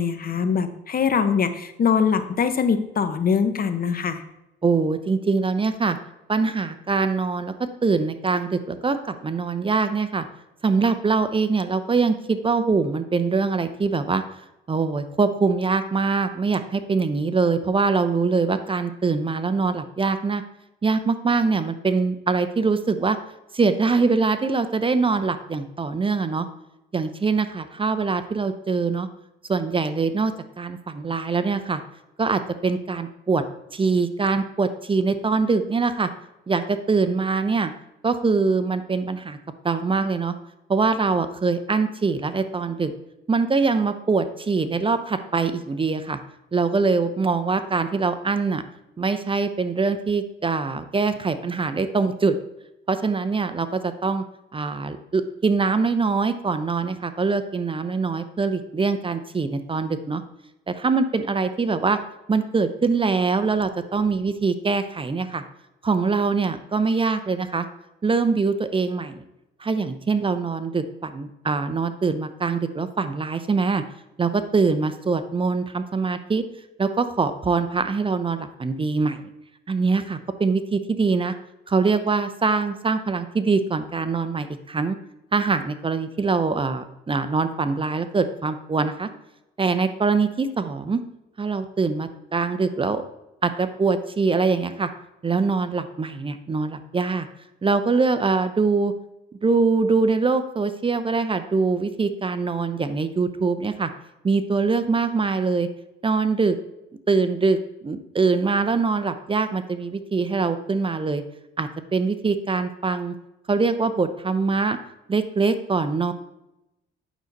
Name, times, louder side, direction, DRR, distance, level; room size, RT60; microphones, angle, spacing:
voice 1, 0.0-4.2, left 6 dB, 45° left, 10 dB, 0.9 m, -22 dB
voice 2, 4.6-6.0 6.3-7.5 7.8-10.2 10.6-14.2 14.7-20.4 20.8-23.2 23.5-26.5 26.9-29.1 29.5-31.8 32.2-33.4 33.7-36.1 36.5-37.7 38.0-39.4 39.6-40.3 40.7-42.9 43.3-46.2 46.5-48.6 49.0-52.4 52.9-54.2 54.5-60.2 60.7-62.0 62.3-65.4 65.8-67.7 68.0-69.2 69.6-73.8 74.2-76.4 76.8-79.3 79.7-81.3 81.7-85.0 85.3-89.1 89.6-91.0 91.4-93.0 93.4-94.9 95.2-97.3 97.6-98.9 99.4-103.9 104.2-105.7 106.0-106.6 107.1-107.6 107.8-111.2 111.6-113.1 113.5-114.8 115.1-116.1, right 4 dB, 25° right, 10 dB, 0.7 m, -23 dB
9.2 x 6.5 x 4.0 m, 0.92 s
cardioid pair, 90°, 20 cm